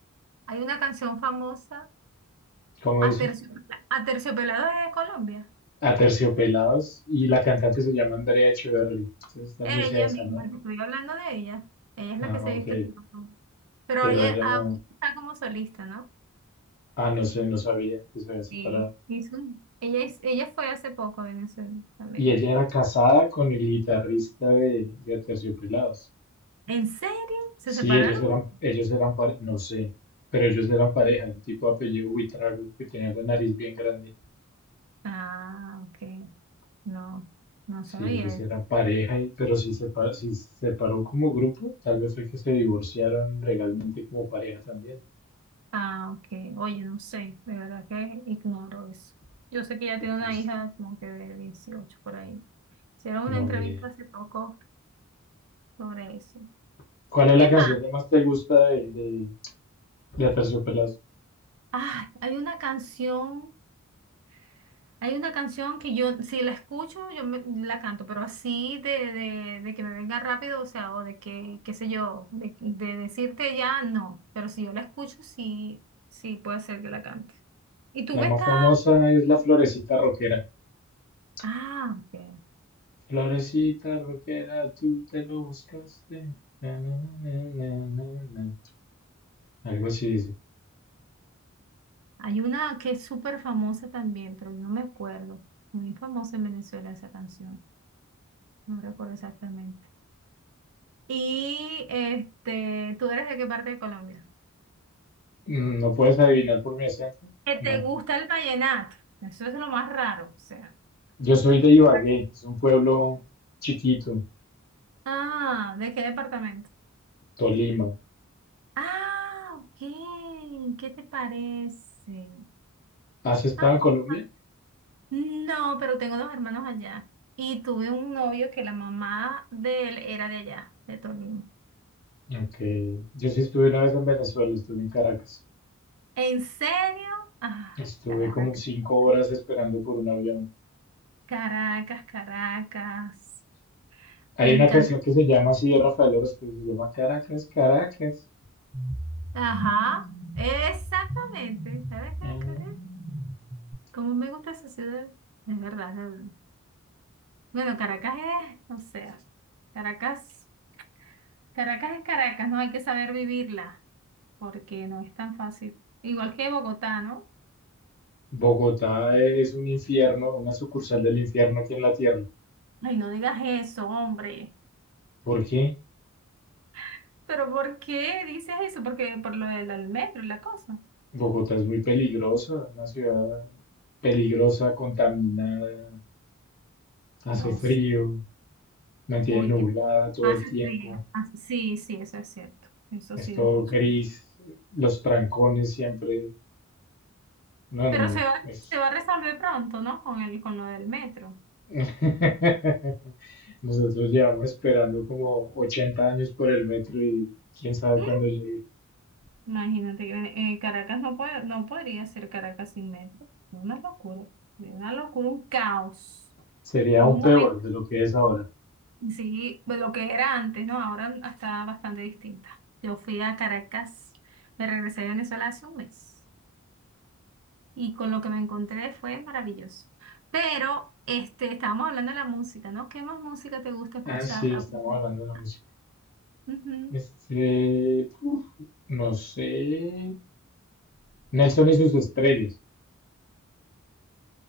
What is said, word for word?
Hay una canción famosa, ¿Cómo dice? Aterciopela- Aterciopelado de Colombia. Aterciopelados y la cantante se llama Andrea Echeverry. Entonces tal vez sea Ella esa, misma, ¿no? te estoy hablando de ella. Ella es la que Ah, se ok. viste de rojo. Pero Pero ella ella ahora no. está como solista, ¿no? Ah, no sé, no sabía que se había Sí. separado. Hizo un- Ella, es- ella fue hace poco a Venezuela Y también. ella era casada con el guitarrista de, de Aterciopelados. ¿En serio? ¿Se Sí, ellos separaron? eran, ellos eran pareja, no sé, pero ellos eran pareja, un tipo de apellido Buitrago que tenía la nariz bien grande. Ah, ok. No, no Sí, sabía ellos eso. eran pareja, y- pero si se, pa- si se separó como grupo, tal vez fue que se divorciaron legalmente como pareja también. Ah, ok. Oye, no sé, de verdad que ignoro eso. Yo sé que ella tiene una Pues, hija como que de dieciocho por ahí. Hicieron una no, ni entrevista idea. hace poco sobre eso. ¿Cuál es ¿Qué la canción más? que más te gusta de, de, de Aterciopelados? Ah, hay una canción, hay una canción que yo, si la escucho, yo me- la canto, pero así de, de, de que me venga rápido, o sea, o de que, qué sé yo, de, de decirte ya, no. Pero si yo la escucho, sí, sí puede ser que la cante. ¿Y tú La ves más cada... famosa es la Florecita Rockera. Ah, ok. Florecita rockera, tú te lo buscaste. Na, na, na, na, na, na. Algo así dice. Hay una que es súper famosa también, pero no me acuerdo. Muy famosa en Venezuela esa canción. No recuerdo exactamente. Y este, ¿tú eres de qué parte de Colombia? Mm, ¿No puedes adivinar por mi acento? Que te No. gusta el vallenato. Eso es lo más raro, o sea. Yo soy de Ibagué, es un pueblo chiquito, Ah, ¿de qué departamento? Tolima. Ah, ok. ¿Qué te parece? ¿Has estado en Ah, Colombia? no, pero tengo dos hermanos allá. Y tuve un novio que la mamá de él era de allá, de Tolima. Ok. Yo sí estuve una vez en Venezuela, estuve en Caracas. ¿En serio? Ah, Estuve como Caracas, cinco horas esperando por un avión. Caracas, Caracas. Me Hay una encanta. canción que se llama así de Rafael Orozco, que se llama Caracas, Caracas. Ajá, exactamente. ¿Sabes qué? ¿Qué? Mm, ¿Cómo me gusta esa ciudad? Es verdad, es verdad. Bueno, Caracas es, o sea, Caracas, Caracas es Caracas, no hay que saber vivirla, porque no es tan fácil. Igual que Bogotá, ¿no? Bogotá es un infierno, una sucursal del infierno aquí en la tierra. Ay, no digas eso, hombre. ¿Por qué? ¿Pero por qué dices eso? Porque por lo del metro y la cosa. Bogotá es muy peligrosa, una ciudad peligrosa, contaminada, hace No sé. frío, mantiene Oye, nublada todo el hace frío. tiempo, hace- Sí, sí, eso es cierto. Eso es sí lo todo escucho. gris, los trancones siempre, no, Pero se no, va, se es... va a resolver pronto, ¿no? Con el, con lo del metro. Nosotros llevamos esperando como ochenta años por el metro y quién sabe cuándo llegue. Imagínate, que, eh, Caracas no puede, no podría ser Caracas sin metro. Una locura. Una locura, un caos. Sería En un aún momento, peor de lo que es ahora. sí, de lo que era antes, ¿no? Ahora está bastante distinta. Yo fui a Caracas, me regresé de Venezuela hace un mes. Y con lo que me encontré fue maravilloso. Pero, este, estábamos hablando de la música, ¿no? ¿Qué más música te gusta Ah, escuchar? sí, Ah, estamos hablando de la música. ujú. Este, uf, no sé. Nelson y sus estrellas.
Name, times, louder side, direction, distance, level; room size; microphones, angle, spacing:
voice 1, 0.5-1.9 3.0-5.4 9.6-11.6 12.0-13.3 13.9-14.6 15.0-16.0 18.5-22.3 26.7-28.4 35.0-36.3 36.9-37.2 37.7-38.4 45.7-49.0 49.5-52.4 53.0-54.5 55.8-56.5 57.4-57.7 61.7-63.5 65.0-75.8 76.2-77.3 77.9-78.7 81.4-82.4 92.2-95.4 95.7-97.6 98.7-99.8 101.1-104.3 107.5-109.0 109.2-110.7 115.1-116.7 118.8-121.8 122.1-122.5 123.6-123.8 124.1-124.2 125.1-127.0 127.4-131.5 136.2-138.5 141.3-143.2 144.0-144.1 144.4-144.9 149.3-150.1 150.4-152.7 153.9-155.1 155.5-156.3 157.5-159.2 159.7-160.2 161.6-163.8 164.4-165.7 166.0-167.2 169.1-169.2 172.8-174.5 176.7-177.0 177.3-180.8 187.3-187.7 189.3-189.5 190.2-192.5 192.9-193.9 197.9-198.5 198.7-201.4 208.0-208.2 209.5-213.1 213.5-214.3 214.6-216.0 217.0-217.5 219.0-222.6 222.8-223.9 224.6-225.9 227.8-235.0 236.5-237.0, right 5 dB, 85° right, 0.5 m, -31 dB
voice 2, 2.8-3.2 5.8-9.1 9.3-10.4 12.2-12.8 14.0-14.7 17.0-18.9 22.2-25.9 27.7-29.9 30.3-32.7 32.9-34.1 38.0-45.0 53.3-53.7 57.1-59.3 60.2-60.9 78.1-80.4 83.1-86.3 86.6-88.5 89.6-90.3 105.5-107.1 107.6-107.8 111.2-113.2 113.6-114.2 117.4-117.9 123.2-124.2 132.3-135.2 137.8-140.5 144.4-148.1 152.2-152.6 168.3-172.2 175.3-175.7 181.1-183.4 184.0-186.0 187.3-188.2 189.1-191.0 193.2-196.3 197.7-198.2 201.7-202.9 203.6-207.3 207.6-208.6 216.7-218.4 234.1-235.6 236.9-237.0 237.3-238.4 238.9-240.2 241.3-242.5, left 2 dB, 45° left, 0.5 m, -23 dB
sound 1, 148.7-153.7, right 1 dB, 10° right, 0.5 m, -35 dB
2.5 x 2.1 x 2.4 m
head